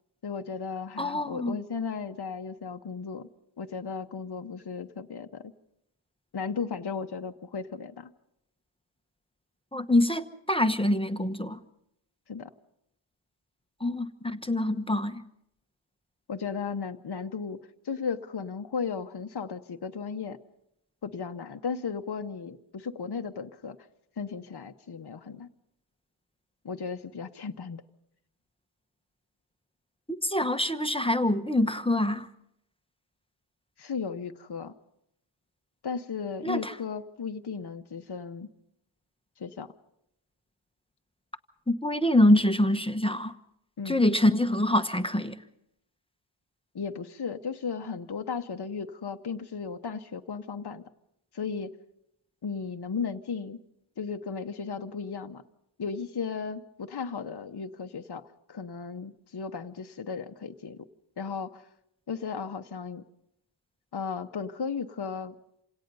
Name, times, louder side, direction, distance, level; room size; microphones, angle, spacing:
voice 1, 0.2-3.3 3.6-5.5 6.3-8.1 12.3-12.5 16.3-17.6 17.8-20.4 21.0-23.8 24.2-25.5 26.6-27.8 33.8-34.7 35.8-38.5 39.4-39.7 43.8-44.0 46.7-50.8 51.3-51.7 52.4-53.6 54.0-55.4 55.8-58.2 58.5-60.9 61.2-61.7 62.1-63.0 63.9-65.3, left 5 dB, 50° left, 0.9 m, -35 dB
voice 2, 1.0-1.5 9.7-11.6 13.8-15.2 30.2-32.3 36.4-36.7 41.7-43.3 43.9-45.4, left 1 dB, 10° left, 1.0 m, -25 dB
27.5 x 17.5 x 5.4 m
wide cardioid pair, 45°, 49 cm